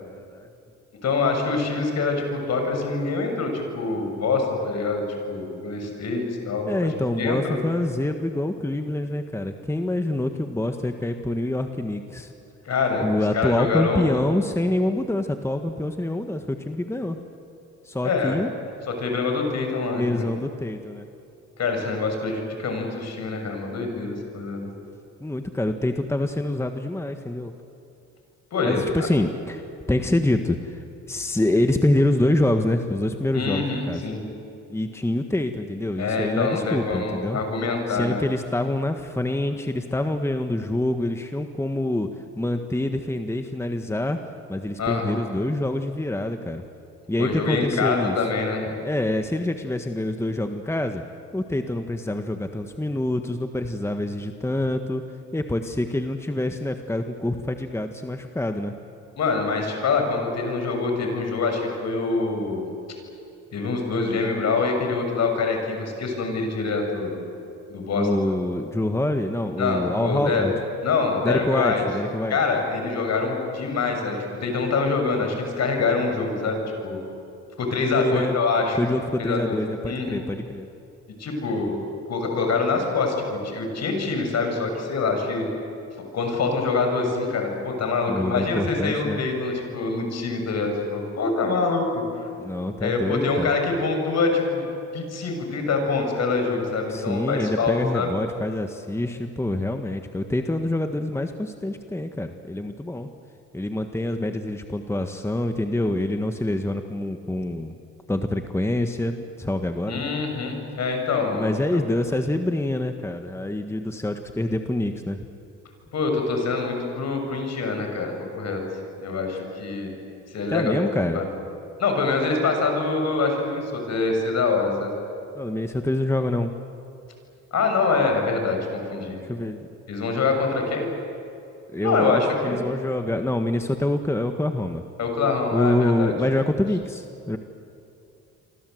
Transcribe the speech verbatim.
Então, acho que os times que era, tipo, top, assim, ninguém entrou, tipo, Boston, tá ligado? Tipo, Golden State e tal. É, Acho que então, o ninguém Boston foi uma entrou. zebra igual o Cleveland, né, cara? Quem imaginou que o Boston ia cair pro New York Knicks? Cara, O os caras atual jogaram. campeão sem nenhuma mudança, atual campeão sem nenhuma mudança. Foi o time que ganhou. Só que É, só teve o negócio do Tatum lá, lesão né? do Tatum, né? Cara, esse negócio prejudica muito os times, né, cara? Uma doideira essa parada. Muito, cara. O Tatum tava sendo usado demais, entendeu? Pô, Mas, ele. tipo assim, tem que ser dito. Se- Eles perderam os dois jogos, né? Os dois primeiros jogos, no Uhum, caso. sim. E tinha o Tatum, entendeu? Isso É, aí não é então não tem desculpa, como entendeu? argumentar, Sendo que eles né? estavam na frente, eles estavam ganhando o jogo, eles tinham como manter, defender e finalizar, mas eles perderam os Aham. dois jogos de virada, cara. E aí o Foi que jogo em aconteceu casa nisso? também, né? É, se eles já tivessem ganho os dois jogos em casa, o Tatum não precisava jogar tantos minutos, não precisava exigir tanto, e aí pode ser que ele não tivesse, né, ficado com o corpo fadigado e se machucado, né? Mano, mas te falar, quando ele não jogou, teve um jogo, acho que foi o. Teve uns dois, o Jalen Brown e aquele outro lá, o carequinho, que eu esqueço o nome dele direto, do, do Boston. O Drew Holiday? Não, o Al Não, o Horford. De... não, o Derek Derek White, White. Derek White. Cara, eles jogaram demais, sabe? Tipo, o Tatum não tava jogando, acho que eles carregaram o jogo, sabe? Tipo, ficou três a Foi, dois, né? eu acho. Foi o jogo que ficou três a dois, né? Pode crer, pode Três a dois. crer. E tipo, colo- colocaram nas costas, tipo, ti- tinha time, sabe? Só que, sei lá, acho que quando falta um jogador assim, cara, pô, tá maluco. Muito Imagina você sem importante, o né? Tatum, tipo, no time, tá ligado? Tipo, pô, tá maluco. Não, tá É, eu botei doido, um cara. cara que pontua, tipo, vinte e cinco, trinta pontos cada jogo, sabe? Então Sim, faz ainda pega falta, sabe? rebote, faz assist, pô, realmente, cara. O Tatum é um dos jogadores mais consistentes que tem, cara. Ele é muito bom. Ele mantém as médias dele de pontuação, entendeu? Ele não se lesiona com, com tanta frequência, salve agora. Uhum. É, Mas é isso, então. deu essa zebrinha, né, cara? Aí de, do Celtics perder pro Knicks, né? Pô, eu tô torcendo muito pro, pro Indiana, cara, papo reto. Eu acho que seria Tá legal. mesmo, cara? Não, pelo menos eles passaram do. Acho que do Minnesota, ia ser da hora, sabe? Não, no Minnesota eles não jogam, não. Ah, não, é, é verdade, confundi. Deixa eu ver. Eles vão jogar contra quem? Não, Eu eu acho acho que eles vão que jogar. Não, o Minnesota é o Oka- é o Oklahoma. é o Oklahoma, é O... Vai verdade. jogar contra o Knicks.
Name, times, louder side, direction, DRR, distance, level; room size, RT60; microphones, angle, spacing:
voice 1, 0.0-0.5 6.7-12.3 13.0-17.2 17.8-18.5 19.9-21.1 25.2-27.5 28.6-29.6 29.9-34.0 34.7-37.4 37.9-42.1 42.4-44.2 44.5-46.6 47.1-48.3 48.8-51.0 51.3-55.0 55.3-58.7 67.9-70.5 71.2-72.4 77.9-78.3 78.8-80.7 88.1-89.2 92.4-93.5 96.9-103.1 103.5-107.7 108.1-110.1 111.3-115.2 120.5-121.2 125.3-126.5 129.2-129.7 131.7-134.8 135.5-137.4, left 1 dB, 10° left, 6 dB, 1.5 m, -26 dB
voice 2, 1.0-6.9 7.2-7.6 12.6-13.1 13.3-14.2 18.0-18.4 18.9-20.2 21.6-24.7 28.5-28.8 33.3-34.2 36.0-38.2 44.8-45.2 47.2-48.7 59.2-62.7 63.5-67.2 67.7-68.2 69.6-70.5 70.8-71.8 72.3-77.0 77.6-78.8 79.2-79.6 79.9-80.2 81.2-81.7 82.1-85.5 86.1-92.0 92.8-94.6 94.9-98.1 109.9-111.8 115.9-118.6 119.0-119.9 120.3-120.7 121.1-121.2 121.8-124.9 127.5-129.2 129.9-130.9 131.8-132.6 135.0-136.1, left 4 dB, 60° left, 4 dB, 6.7 m, -25 dB
28.5 x 24.5 x 8.0 m, 2.8 s
cardioid pair, 90°, 30 cm